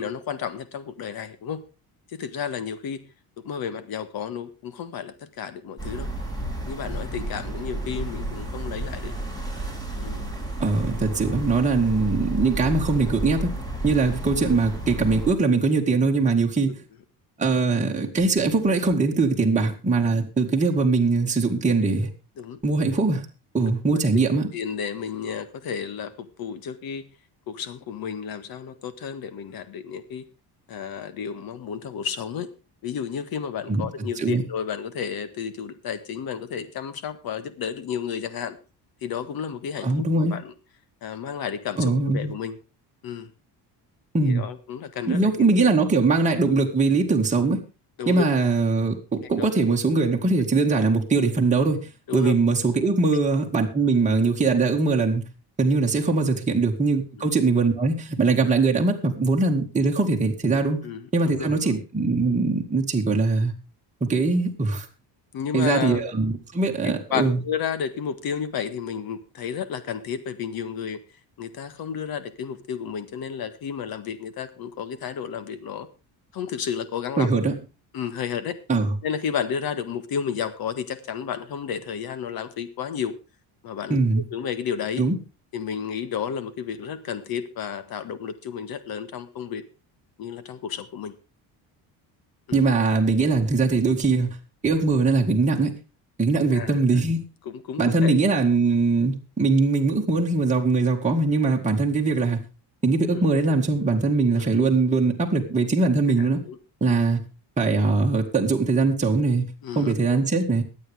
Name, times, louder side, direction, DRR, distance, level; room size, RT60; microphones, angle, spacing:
voice 1, 0.0-1.6 2.1-3.0 3.4-6.1 6.7-9.1 10.0-10.2 22.4-22.6 23.9-24.0 24.5-27.1 27.5-30.2 30.7-32.5 32.8-38.6 39.0-40.5 41.0-42.6 43.0-43.3 44.2-45.7 48.0-48.2 49.4-49.5 52.1-52.3 57.2-57.3 60.8-61.8 65.3-66.0 66.8-71.0 71.4-75.9 76.3-77.3 77.9-78.6 79.0-83.1 83.6-84.0 84.3-85.0 85.5-89.6 90.2-91.2 92.5-92.7 96.5-97.0 97.4-98.1 103.1-103.2 104.4-104.6 106.2-106.6 109.6-109.9, left 7 dB, 60° left, 12 dB, 1.7 m, -32 dB
sound 1, 5.8-15.3, right 2 dB, 10° left, 3.5 m, -31 dB
voice 2, 10.6-13.5 13.8-16.7 17.4-22.1 22.6-23.3 23.5-24.5 33.7-33.9 34.2-34.4 39.8-40.4 41.8-42.3 44.1-44.5 45.1-47.6 48.1-51.8 52.1-55.2 55.6-60.8 61.1-63.5 64.0-64.8 65.5-67.4 77.2-77.5 78.7-78.9 83.9-84.2 85.0-85.2 92.5-94.3 94.6-95.7 96.2-97.2 97.8-102.4 102.8-106.4 106.8-107.2 107.6-109.5 109.8-110.6, right 3 dB, 15° right, 0 dB, 2.0 m, -21 dB
22.5 x 8.7 x 3.6 m, 0.31 s
cardioid pair, 135°, 41 cm